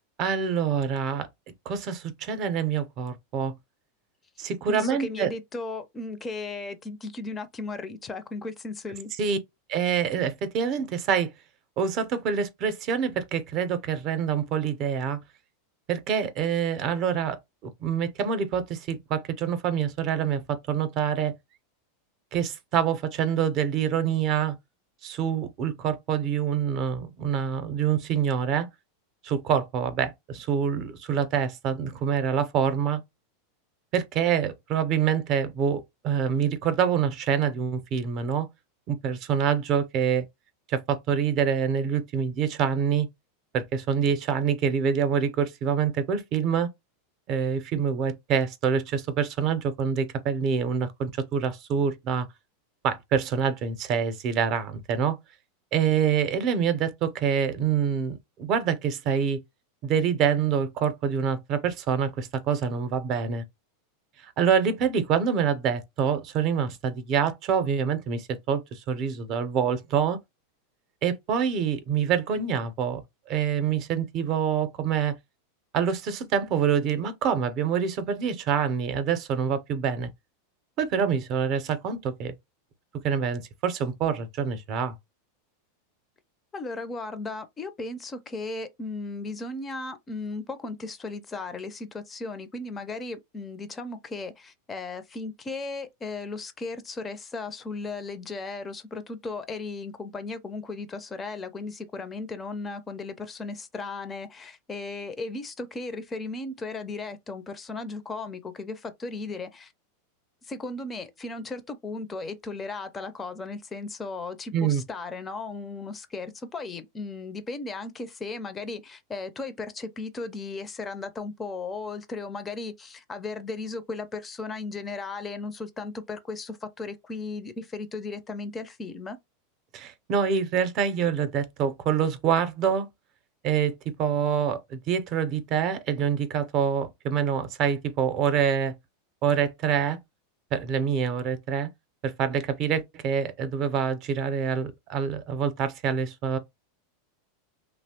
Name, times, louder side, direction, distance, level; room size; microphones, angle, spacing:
voice 1, 0.2-1.3 1.7-3.5 4.4-5.3 9.2-9.4 9.7-11.3 11.8-15.2 15.9-21.3 22.3-24.6 25.0-28.7 29.2-33.0 33.9-38.5 38.9-40.2 40.7-43.1 43.5-46.7 47.3-52.3 52.8-55.2 55.7-59.4 59.8-63.4 64.2-70.2 71.0-73.0 73.3-75.2 75.7-80.1 80.8-82.3 83.0-84.9 114.5-114.8 129.7-132.9 133.4-138.7 139.2-140.0 140.5-141.7 142.0-146.4, right 7 dB, 45° right, 0.6 m, -26 dB
voice 2, 4.4-9.1 86.5-109.7 110.4-129.2, left 3 dB, 20° left, 0.4 m, -36 dB
2.8 x 2.0 x 2.8 m
hypercardioid pair, 100°, 0 cm